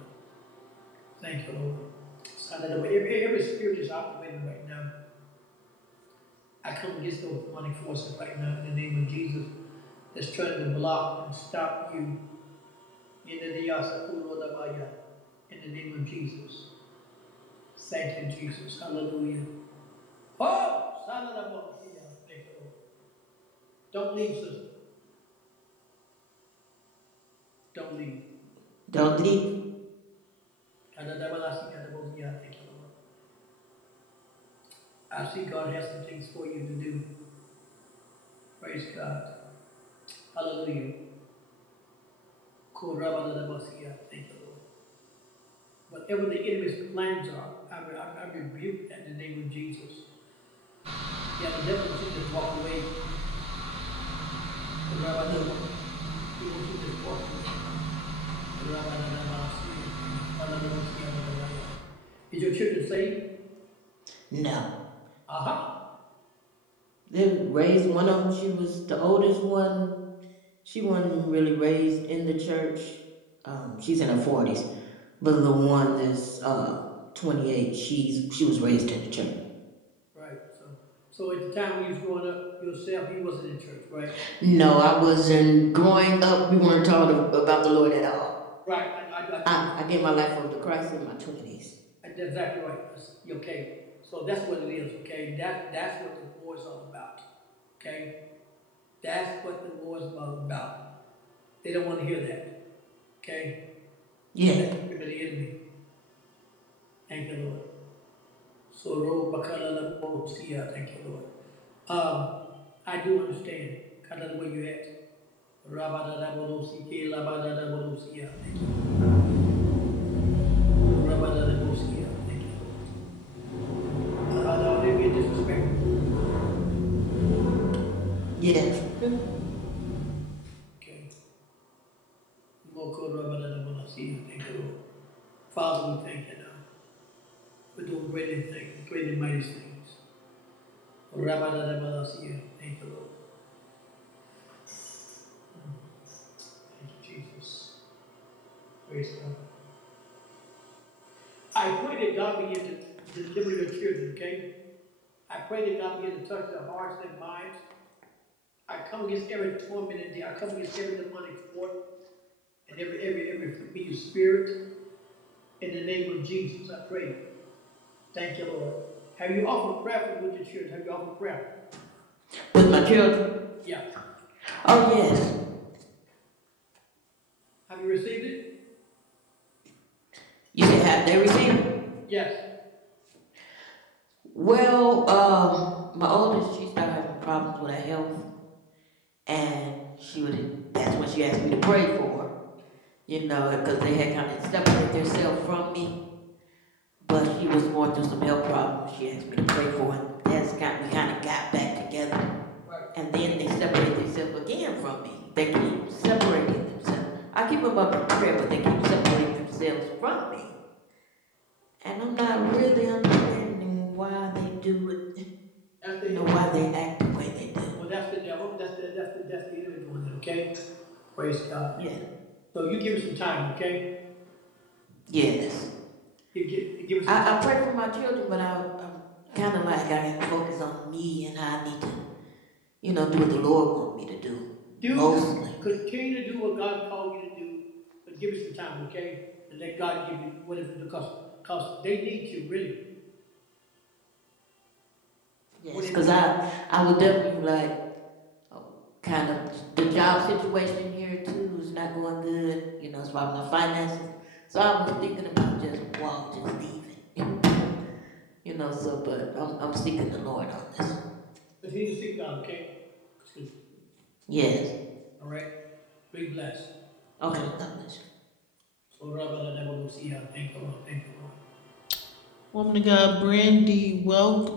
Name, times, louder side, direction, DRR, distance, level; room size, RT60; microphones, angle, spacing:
voice 1, 0.0-4.9 6.1-6.2 6.6-15.0 15.5-22.7 23.9-24.6 27.7-28.2 30.9-32.9 34.7-41.0 42.7-44.6 45.0-45.1 45.4-45.5 45.9-52.9 54.9-55.6 56.4-57.6 58.5-63.2 65.3-65.8 80.1-80.8 81.1-84.2 88.7-89.7 92.0-93.7 94.0-97.1 97.8-98.1 99.0-100.7 101.6-102.4 103.2-103.5 104.5-104.6 105.0-105.5 107.1-112.3 112.8-113.7 114.0-114.8 115.6-125.8 130.8-131.2 132.6-154.4 155.3-157.5 158.7-161.7 162.7-171.4 173.7-173.8 177.7-178.4 182.1-182.4 192.6-192.7 202.7-202.9 215.8-216.4 217.8-221.8 222.5-223.9 224.3-224.4 226.3-227.3 234.8-235.2 235.6-237.6 238.1-239.2 239.5-241.1 241.4-242.7 245.7-245.9 261.6-262.7 263.3-263.5 265.2-265.5 266.1-266.8 267.3-267.5 269.0-272.8, equal, 5° left, -3 dB, 0.8 m, -34 dB
voice 2, 28.9-29.4 55.2-55.5 64.3-64.7 67.1-69.9 70.7-73.0 73.4-74.6 75.2-76.8 77.1-79.3 84.1-88.3 89.5-91.7 104.3-104.6 128.4-129.1 153.1-153.2 172.3-173.3 174.4-175.3 180.5-181.6 183.4-183.7 184.3-185.6 185.9-188.1 189.3-190.4 190.7-192.3 193.1-195.9 197.1-202.3 203.0-206.6 206.8-207.0 207.3-210.4 211.8-214.9 216.1-217.7 221.8-222.0 225.1-225.7 227.1-229.0 229.3-232.0 232.8-234.4 234.9-235.2 245.6-247.7 248.5-248.6 249.0-254.0 254.5-257.7 258.4-261.0 264.3-264.6 267.2-268.0, right 3 dB, 75° right, 2 dB, 0.9 m, -24 dB
sound 1, 50.8-61.8, right 2 dB, 20° right, 0.5 m, -35 dB
Metal Drag One, 118.3-130.3, left 2 dB, 35° left, 0.9 m, -26 dB
voice 3, 272.5-274.5, left 5 dB, 65° left, 7 dB, 0.5 m, -21 dB
6.2 x 3.1 x 2.5 m, 1.2 s
cardioid pair, 135°, 32 cm